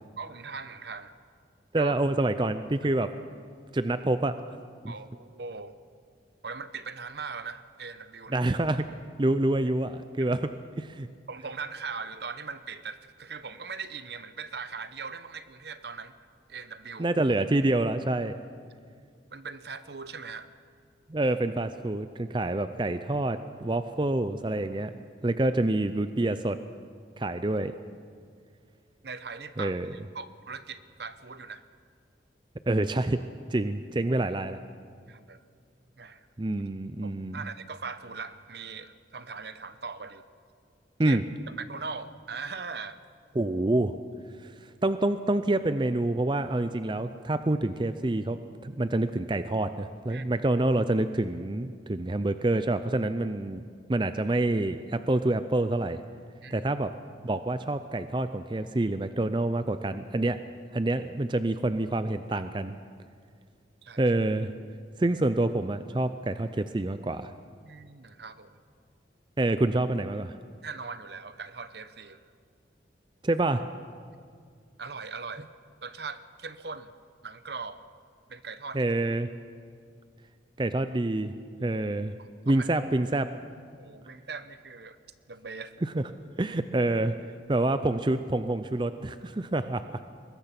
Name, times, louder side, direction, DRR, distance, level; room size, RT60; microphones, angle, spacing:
voice 1, 0.2-1.1 1.8-1.9 4.9-5.8 6.4-8.4 11.3-16.2 16.5-17.1 19.3-20.5 29.0-31.7 35.1-35.4 36.0-36.3 37.0-40.2 41.0-41.2 41.6-43.0 50.1-50.3 56.4-56.7 63.8-64.0 67.6-68.6 70.6-72.2 74.8-75.5 75.8-76.9 77.2-77.8 78.3-78.9 82.2-82.8 83.8-85.0 85.3-85.8, right 5 dB, 65° right, 13 dB, 0.9 m, -40 dB
voice 2, 1.7-3.1 3.7-4.4 4.8-4.9 8.3-8.9 9.2-10.5 10.8-11.1 17.0-18.4 21.1-24.9 25.2-26.6 27.2-27.7 29.6-29.9 32.7-33.2 33.5-34.6 36.4-37.4 41.0-41.2 43.3-43.9 44.4-44.5 44.8-53.6 53.9-56.0 56.5-56.9 57.2-60.4 60.7-62.8 64.0-64.5 65.0-67.3 69.4-70.3 73.2-73.7 78.7-79.3 80.6-81.3 81.6-82.1 82.5-83.3 85.8-86.0 86.4-87.2 87.5-90.0, right 2 dB, 25° right, 11 dB, 0.5 m, -27 dB
23.5 x 20.5 x 5.9 m, 2.1 s
head